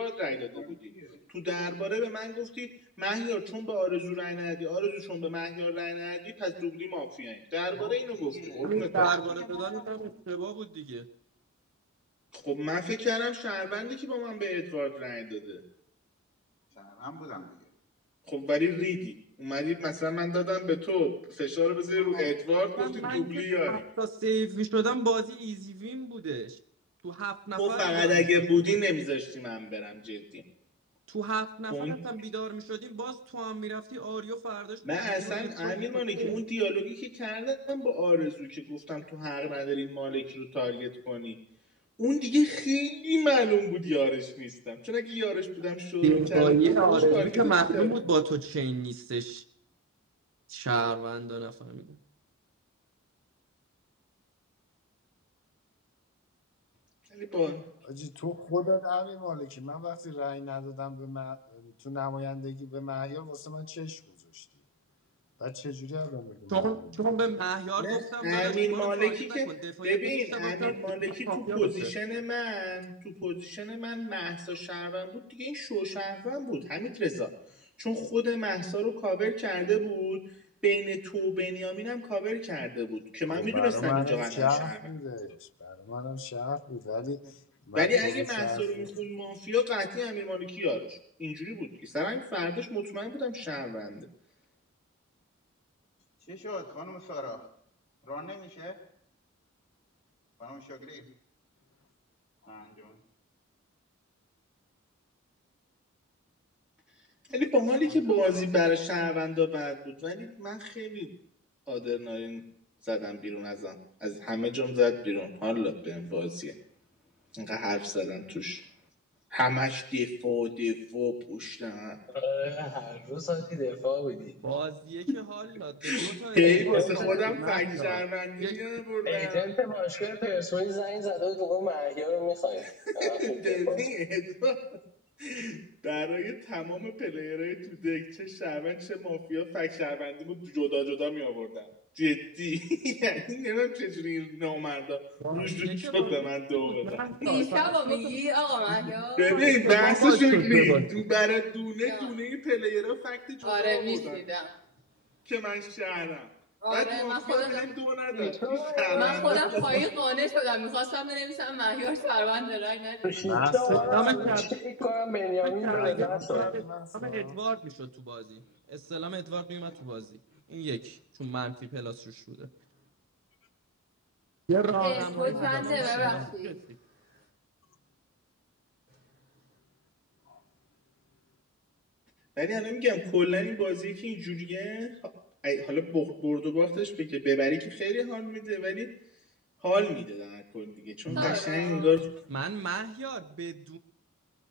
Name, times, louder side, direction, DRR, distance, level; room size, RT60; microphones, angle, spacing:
voice 1, 0.0-0.7 1.3-2.7 3.0-9.1 12.3-15.6 18.3-23.8 27.6-30.4 31.7-31.9 34.8-41.4 42.0-47.3 47.7-47.9 57.1-57.6 67.8-69.5 69.8-77.3 77.8-80.2 80.6-84.8 87.7-94.1 107.3-111.1 111.7-112.4 112.8-113.7 114.0-116.5 117.4-118.6 119.3-122.0 125.1-125.2 125.8-129.5 133.0-134.6 135.2-141.7 142.0-145.0 145.3-147.0 148.7-148.8 149.2-154.2 155.3-156.3 156.7-159.6 182.4-184.9 185.4-188.9 189.6-192.0, left 1 dB, 5° right, -2 dB, 2.7 m, -30 dB
voice 2, 0.5-1.2 7.7-8.7 9.0-10.1 16.8-17.6 22.0-22.3 23.0-23.2 96.3-97.5 98.1-98.7 100.4-101.0 102.5-103.0 107.3-107.4 107.7-107.9, left 2 dB, 30° left, 0 dB, 2.7 m, -42 dB
voice 3, 8.6-11.0 22.8-26.6 27.0-28.2 31.1-35.7 36.2-36.3 46.0-49.4 50.5-52.0 66.5-70.9 71.3-71.9 124.4-126.4 126.7-127.1 127.4-128.0 128.4-128.6 145.2-146.1 146.5-148.2 149.3-150.8 159.7-159.8 163.7-164.5 165.4-166.6 166.9-168.4 168.7-170.2 170.5-172.5 174.5-176.5 191.1-191.3 192.3-193.8, right 4 dB, 65° right, 12 dB, 0.6 m, -30 dB
voice 4, 57.9-64.0 64.3-64.4 65.4-66.7 83.3-87.4 87.7-88.9 163.2-163.8 164.1-164.4 165.7-167.3 174.8-176.3 180.3-180.4, left 4 dB, 65° left, 7 dB, 0.6 m, -34 dB
voice 5, 122.1-124.3 126.4-127.2 129.0-132.6 132.9-133.2 133.5-133.8 158.1-159.4 163.0-166.5, left 3 dB, 15° left, -2 dB, 1.0 m, -30 dB
voice 6, 147.2-149.3 151.8-152.1 153.4-154.5 156.6-157.7 159.0-163.1 174.8-176.5 191.1-191.9, equal, 45° right, -1 dB, 3.0 m, -29 dB
22.0 x 21.0 x 2.7 m, 0.66 s
head